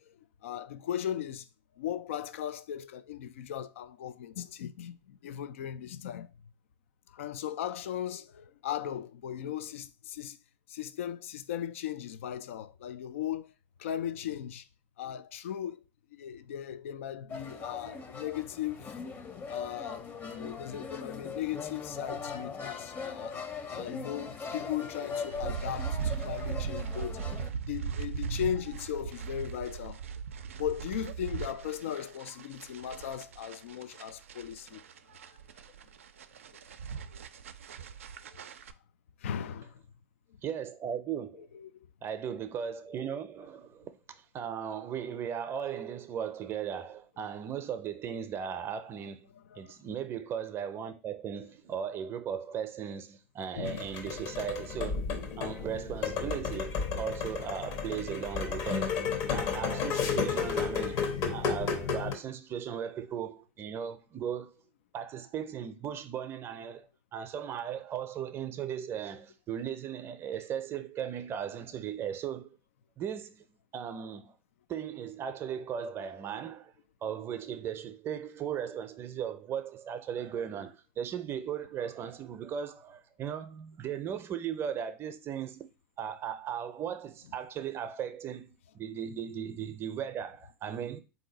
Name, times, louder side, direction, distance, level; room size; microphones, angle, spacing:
voice 1, 0.0-1.5 1.8-6.3 7.1-10.4 10.7-13.5 13.8-14.7 15.0-15.8 16.1-18.9 19.5-20.1 20.3-23.4 23.7-27.2 27.6-30.0 30.6-34.8 37.1-37.2 39.2-39.8 41.4-41.9 49.3-49.8 53.6-53.8 55.1-55.3, left 10 dB, 75° left, 0.4 m, -37 dB
sound 1, 17.3-27.5, left 5 dB, 30° left, 0.7 m, -40 dB
sound 2, 25.3-38.7, right 6 dB, 85° right, 0.3 m, -38 dB
voice 2, 40.4-41.5 42.0-49.3 49.6-55.0 55.4-64.5 64.9-72.6 73.0-73.4 73.7-74.3 74.7-76.7 77.0-85.7 86.0-91.0, right 8 dB, 35° right, 0.5 m, -37 dB
sound 3, 53.6-62.1, left 6 dB, 55° left, 0.9 m, -32 dB
3.9 x 2.7 x 3.9 m
hypercardioid pair, 95°, 7 cm